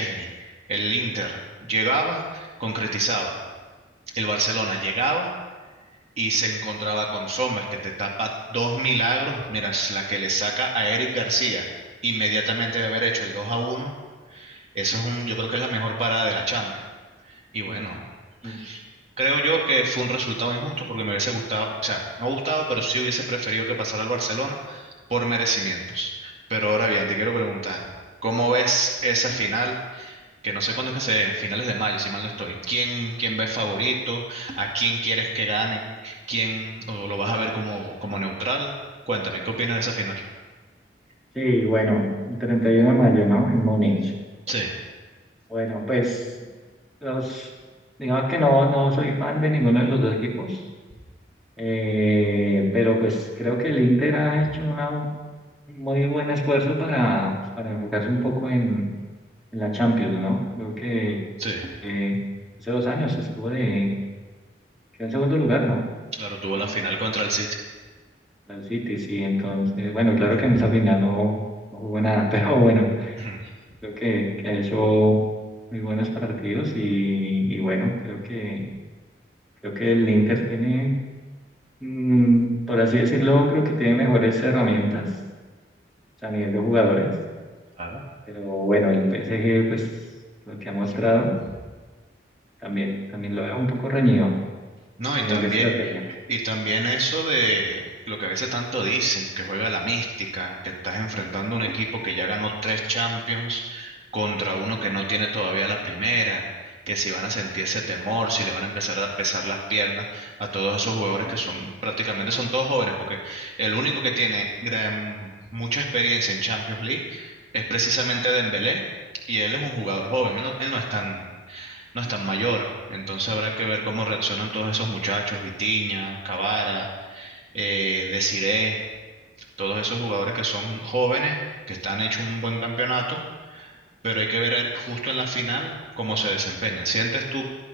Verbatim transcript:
El Inter llegaba, concretizaba. El Barcelona llegaba y se encontraba con Sommer, que te tapa dos milagros. Mira, la que le saca a Eric García inmediatamente de haber hecho el dos a uno. Eso es un, yo creo que es la mejor parada de la Champions. Y bueno, mm. creo yo que fue un resultado injusto, porque me hubiese gustado, o sea, no gustado, pero sí hubiese preferido que pasara al Barcelona por merecimientos. Pero ahora bien, te quiero preguntar, ¿cómo ves esa final? Que no sé cuándo es que se, finales de mayo, si mal no estoy. ¿Quién, quién ves favorito? ¿A quién quieres que gane? ¿Quién, o lo vas a ver como, como neutral? Cuéntame, ¿qué opinas de esa final? Sí, bueno, treinta y uno de mayo, ¿no? En Múnich. Sí. Bueno, pues, los, digamos que no, no soy fan de ninguno de los dos equipos. Eh, pero pues creo que el Inter ha hecho una, un muy buen esfuerzo para, para enfocarse un poco en en la Champions, ¿no? Creo que sí. eh, hace dos años estuvo de... quedó en segundo lugar, ¿no? Claro, tuvo la final contra el City. El City, sí, entonces, bueno, claro que en esa final no, no jugó nada, pero bueno, creo que, que ha hecho muy buenos partidos y, y bueno, creo que creo que el Inter tiene, mmm, por así decirlo, creo que tiene mejores herramientas, o sea, a nivel de jugadores. Pero bueno, el P S G, pues, lo que ha mostrado, también, también lo veo un poco reñido. No, y también, y también eso de lo que a veces tanto dicen, que juega la mística, que estás enfrentando a un equipo que ya ganó tres Champions contra uno que no tiene todavía la primera, que si van a sentir ese temor, si le van a empezar a pesar las piernas a todos esos jugadores que son, prácticamente son todos jóvenes, porque el único que tiene gran, mucha experiencia en Champions League es precisamente Dembélé, y él es un jugador joven, ¿no? Él no es tan, no es tan mayor, entonces habrá que ver cómo reaccionan todos esos muchachos, Vitinha, Kvara, eh, Desiré, todos esos jugadores que son jóvenes, que están hechos un buen campeonato, pero hay que ver justo en la final cómo se desempeñan. ¿Sientes tú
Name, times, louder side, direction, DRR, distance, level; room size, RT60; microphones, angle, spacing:
voice 1, 0.0-1.4 1.7-3.4 4.1-5.3 6.2-11.7 12.0-13.9 14.3-16.7 17.2-18.0 18.4-18.8 19.2-27.8 28.2-38.7 39.1-40.2 44.5-44.7 61.4-61.7 66.2-67.6 73.2-73.4 87.8-88.0 95.0-95.9 96.3-118.8 119.3-128.8 129.6-133.7 134.0-137.5, right 2 dB, 35° right, 0 dB, 2.2 m, -26 dB
voice 2, 41.3-44.1 45.5-46.2 47.0-47.5 48.0-50.6 51.6-55.1 55.7-58.9 59.5-61.2 61.8-62.2 62.6-63.9 65.0-65.8 66.5-66.9 68.5-71.4 71.7-73.1 73.8-75.2 75.7-78.7 79.6-81.0 81.8-85.1 86.2-87.1 88.3-89.8 90.5-91.3 92.6-94.3 95.2-96.0, equal, ahead, -4 dB, 3.2 m, -22 dB
18.5 x 11.5 x 5.5 m, 1.4 s
head